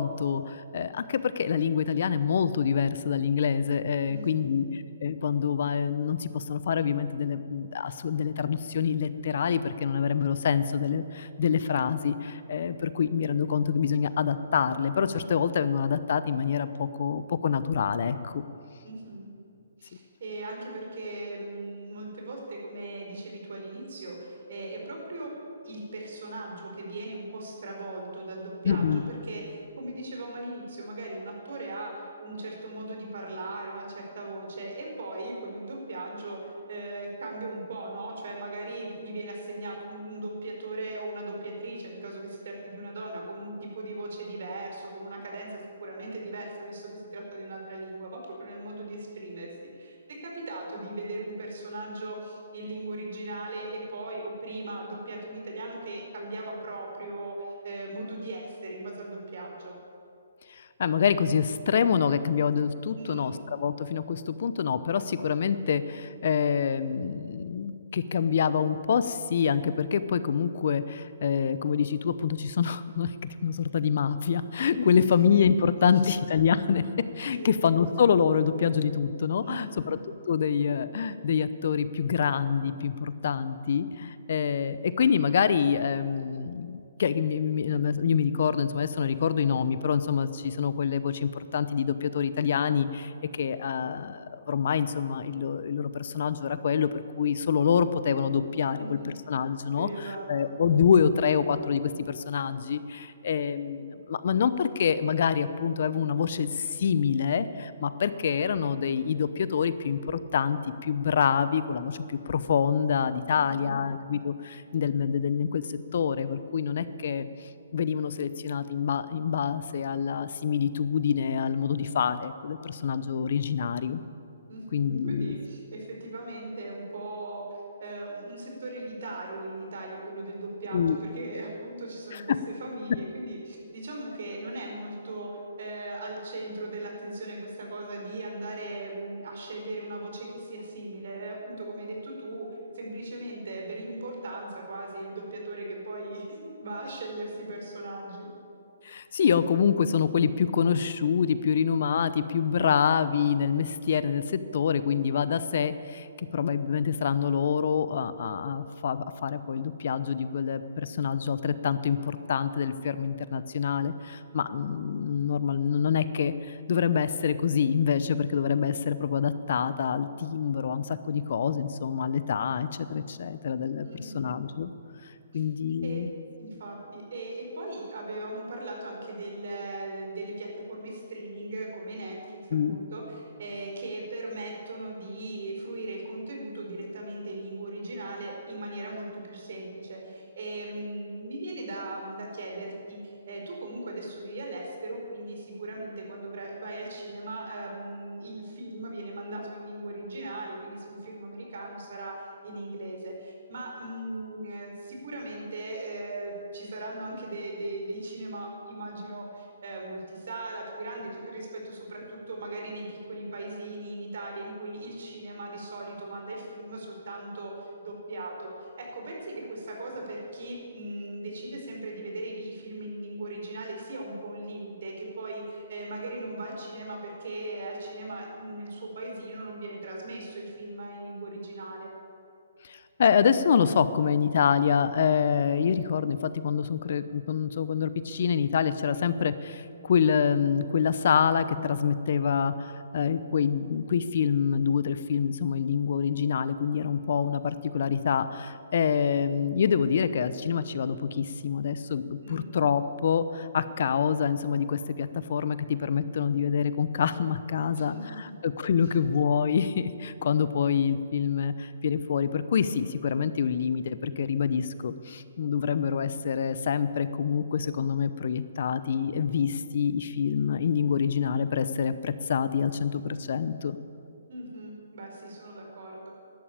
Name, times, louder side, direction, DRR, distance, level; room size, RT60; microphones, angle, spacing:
voice 1, 0.0-18.4 28.6-29.0 60.5-73.1 73.4-76.8 77.2-80.0 80.3-99.0 99.3-101.8 102.1-117.3 117.7-124.0 124.7-125.4 130.7-131.0 132.1-132.2 148.8-174.7 175.3-176.1 182.5-182.8 232.6-273.8, left 7 dB, 55° left, 14 dB, 0.7 m, -26 dB
voice 2, 4.0-4.7 18.8-19.3 19.8-25.3 25.6-50.0 50.2-59.7 63.0-63.3 74.9-75.2 75.8-75.9 77.3-77.6 79.4-80.0 98.7-99.2 99.7-100.5 113.3-113.9 124.5-132.3 132.6-135.3 135.6-148.3 173.8-174.4 175.3-175.4 175.8-176.0 176.4-182.4 182.7-193.0 193.3-231.9 252.2-252.5 257.7-258.0 274.3-276.2, right 2 dB, 60° right, 0 dB, 5.0 m, -38 dB
13.5 x 11.0 x 8.8 m, 2.5 s
figure-of-eight pair, 135°, 0 cm